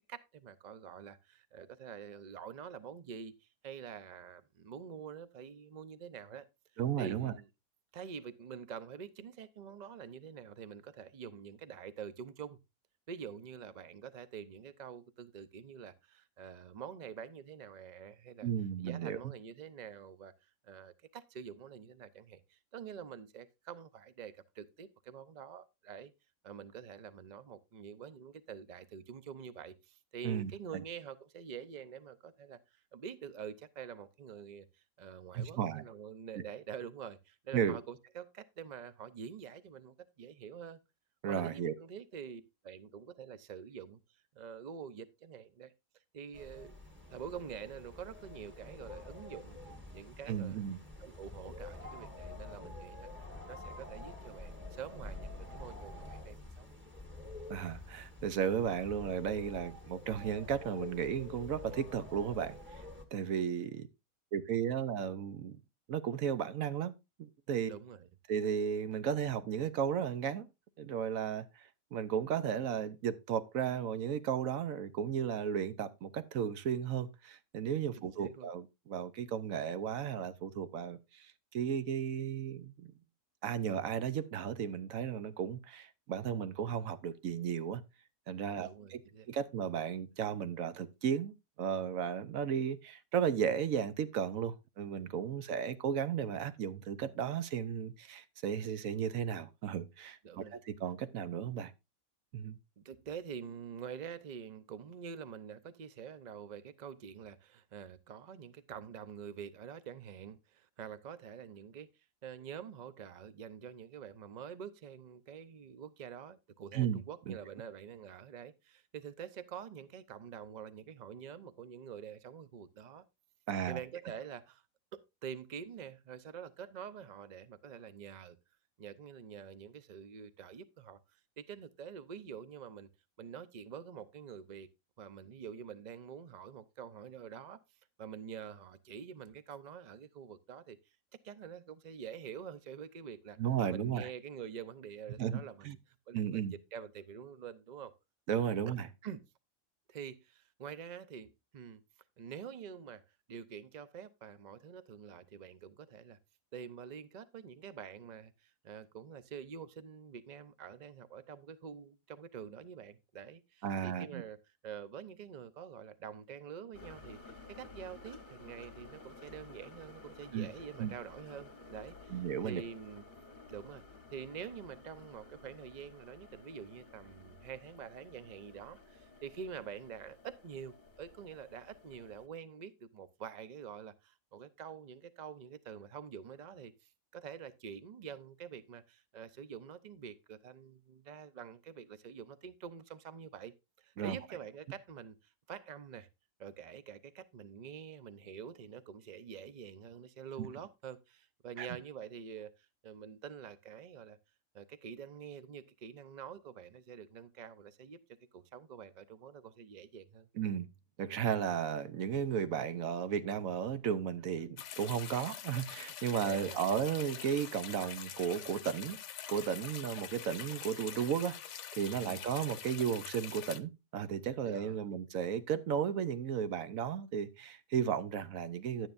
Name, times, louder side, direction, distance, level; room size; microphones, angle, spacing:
voice 1, 0.0-6.5 7.0-7.5 7.9-12.6 13.1-18.5 18.8-26.1 26.4-34.7 35.0-40.8 41.3-44.0 44.3-45.7 46.1-46.7 47.1-49.6 49.9-50.6 51.0-56.7 67.6-68.1 77.9-78.5 88.6-89.3 95.5-95.6 100.2-100.6 102.8-111.9 112.2-123.0 123.7-124.6 124.9-128.4 128.8-131.0 131.4-132.9 133.2-134.7 135.0-137.6 138.0-140.8 141.2-143.4 143.7-145.8 146.1-147.9 148.7-148.8 149.0-149.2 149.9-151.8 152.2-153.0 153.3-156.2 156.5-164.4 164.6-172.2 172.4-173.0 173.5-173.8 174.1-196.1 196.4-204.2 204.5-208.0 208.3-210.3 216.2-216.7 222.0-222.3 224.4-224.8, right 7 dB, 45° right, 0.6 m, -47 dB
voice 2, 6.8-7.3 18.4-19.2 30.2-30.8 35.3-35.8 36.4-36.5 37.5-37.8 41.2-41.7 50.3-50.8 57.5-62.8 63.1-63.9 64.3-65.6 65.9-66.9 67.2-67.7 68.3-70.5 70.8-82.9 83.4-87.8 88.3-89.0 89.3-101.7 102.3-102.6 116.7-117.4 123.5-123.8 143.4-144.1 145.2-145.8 146.1-146.5 148.3-148.9 163.6-164.2 170.3-170.5 170.8-170.9 172.1-172.6 194.0-194.2 200.4-200.5 201.6-201.7 210.3-210.7 211.0-219.0 219.3-228.9, right 8 dB, 70° right, 1.2 m, -34 dB
sound 1, 46.3-63.0, left 2 dB, 10° right, 1.6 m, -48 dB
sound 2, 166.7-182.3, left 3 dB, 35° left, 1.1 m, -54 dB
sound 3, 214.6-223.6, left 9 dB, 60° left, 0.9 m, -45 dB
11.5 x 9.1 x 2.5 m
omnidirectional pair, 1.5 m